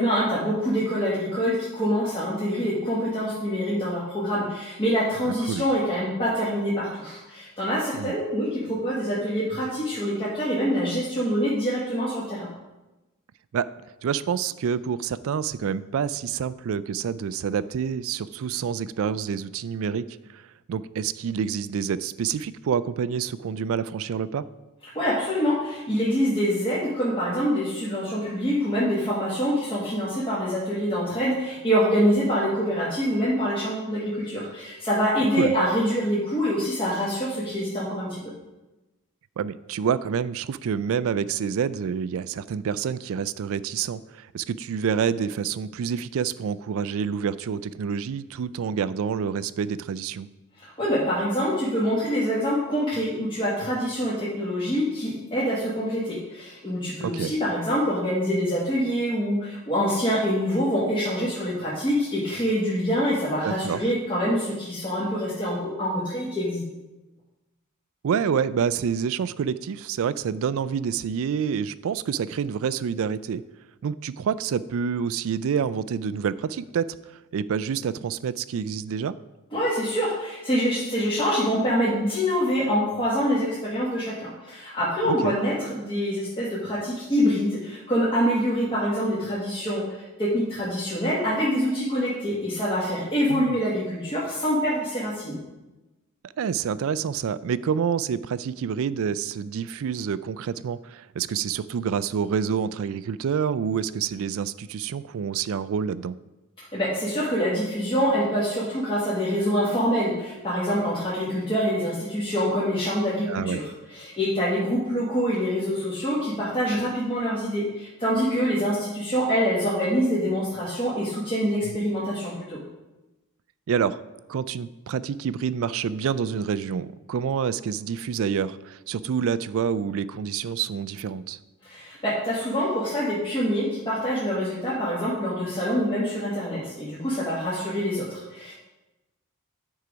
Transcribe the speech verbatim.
Hein, tu as beaucoup d'écoles agricoles qui commencent à intégrer les compétences numériques dans leur programme, mais la Ah cool. transition est quand même pas terminée partout. T'en as Mmh. certaines, oui, qui proposent des ateliers pratiques sur les capteurs et même la gestion de données directement sur le terrain. Bah, tu vois, je pense que pour certains, c'est quand même pas si simple que ça de s'adapter, surtout sans expérience des outils numériques. Donc, est-ce qu'il existe des aides spécifiques pour accompagner ceux qui ont du mal à franchir le pas? Oui, absolument. Il existe des aides, comme par exemple des subventions publiques ou même des formations qui sont financées par des ateliers d'entraide et organisées par les coopératives ou même par les chambres d'agriculture. Ça va Ah aider cool. à réduire les coûts et aussi ça rassure ceux qui hésitent encore un petit peu. Ouais, mais tu vois, quand même, je trouve que même avec ces aides, heu, il y a certaines personnes qui restent réticents. Est-ce que tu verrais des façons plus efficaces pour encourager l'ouverture aux technologies, tout en gardant le respect des traditions? Oui, ben, par exemple, tu peux montrer des exemples concrets où tu as tradition et technologie qui aident à se compléter. Ou tu peux OK. aussi, par exemple, organiser des ateliers où, où anciens et nouveaux vont échanger sur les pratiques et créer du lien et ça va D'accord. rassurer quand même ceux qui sont un peu restés en, en retrait et qui existent. Ouais, ouais, bah, ces échanges collectifs, c'est vrai que ça donne envie d'essayer et je pense que ça crée une vraie solidarité. Donc tu crois que ça peut aussi aider à inventer de nouvelles pratiques peut-être? Et pas juste à transmettre ce qui existe déjà? Ouais, c'est sûr. Ces, é- ces échanges, ils vont permettre d'innover en croisant les expériences de chacun. Après, on OK. voit naître des espèces de pratiques hybrides, comme améliorer par exemple des traditions, techniques traditionnelles avec des outils connectés. Et ça va faire évoluer Mmh. l'agriculture sans perdre ses racines. Eh, c'est intéressant ça. Mais comment ces pratiques hybrides, elles se diffusent concrètement? Est-ce que c'est surtout grâce au réseau entre agriculteurs ou est-ce que c'est les institutions qui ont aussi un rôle là-dedans? Eh ben, c'est sûr que la diffusion, elle passe surtout grâce à des réseaux informels, par exemple entre agriculteurs et les institutions, comme les chambres Ah ouais. d'agriculture. Et tu as les groupes locaux et les réseaux sociaux qui partagent rapidement leurs idées, tandis que les institutions, elles, elles organisent des démonstrations et soutiennent l'expérimentation plutôt. Et alors, quand une pratique hybride marche bien dans une région, comment est-ce qu'elle se diffuse ailleurs? Surtout là, tu vois, où les conditions sont différentes. Ben, tu as souvent pour ça des pionniers qui partagent leurs résultats, par exemple lors de salons ou même sur Internet. Et du coup, ça va rassurer les autres.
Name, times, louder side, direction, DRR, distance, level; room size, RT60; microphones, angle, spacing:
voice 1, 0.0-12.5 24.9-38.3 50.6-66.6 79.5-95.4 106.7-122.6 131.6-138.5, equal, 25° left, -8 dB, 1.4 m, -25 dB
voice 2, 14.0-20.0 20.3-20.4 20.7-24.4 35.4-35.5 39.4-50.3 57.0-57.3 63.4-63.8 68.0-73.4 73.8-79.1 85.1-85.4 93.3-93.5 96.4-106.2 113.3-113.6 121.6-121.8 123.7-124.0 124.3-131.4, right 7 dB, 65° right, 17 dB, 0.3 m, -27 dB
9.4 x 4.8 x 5.1 m, 1.1 s
head